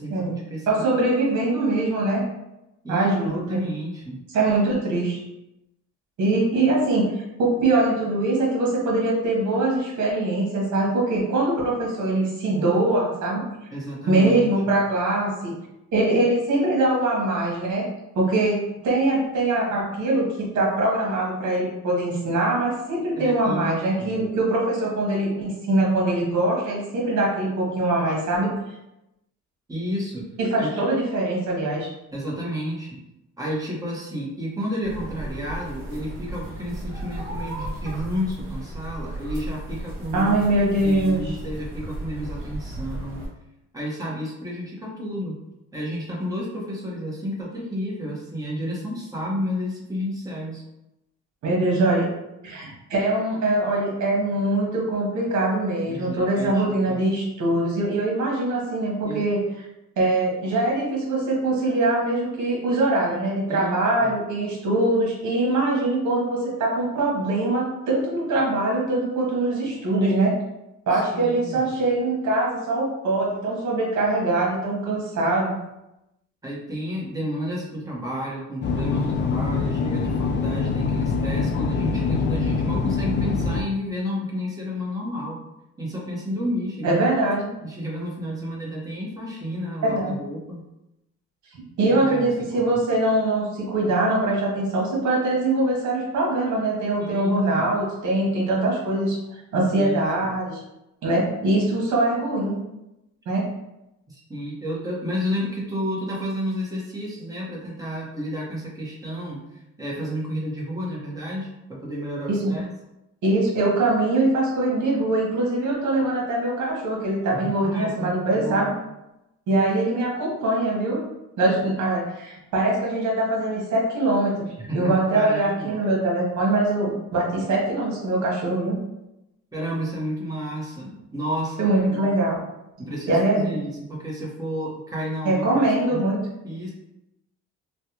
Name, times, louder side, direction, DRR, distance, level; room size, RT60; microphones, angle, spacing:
voice 1, 0.0-0.7 1.0-1.1 2.8-4.2 13.7-14.8 23.2-24.3 29.7-30.2 30.6-30.8 32.1-32.9 33.4-40.4 40.8-43.2 43.7-45.3 45.7-50.6 55.9-57.0 59.1-59.2 63.5-64.1 71.1-71.7 76.4-85.4 85.8-87.0 87.6-90.6 92.0-92.3 97.0-97.7 99.7-100.1 104.1-109.4 109.8-112.7 117.3-118.7 124.6-125.8 129.5-132.1 132.8-135.6 135.9-136.0 136.4-136.7, equal, 10° right, -5 dB, 1.1 m, -31 dB
voice 2, 0.7-2.2 2.9-3.7 4.3-5.2 6.2-7.1 7.4-13.4 14.1-15.5 15.9-17.9 18.1-28.5 30.4-31.9 40.1-41.4 51.4-52.1 52.4-59.4 60.0-70.3 70.9-75.6 86.8-87.5 89.8-90.1 91.5-100.6 101.0-102.6 103.3-103.4 112.3-112.5 113.2-118.7 119.5-121.0 121.4-124.5 124.7-128.7 131.6-132.4 133.1-133.6 135.2-136.2, right 2 dB, 70° right, -3 dB, 1.2 m, -23 dB
sound 1, 34.8-43.3, right 1 dB, 45° right, 1.2 m, -35 dB
sound 2, 78.6-83.6, left 4 dB, 40° left, 0.4 m, -24 dB
3.3 x 2.3 x 2.9 m, 0.92 s
cardioid pair, 90°, 30 cm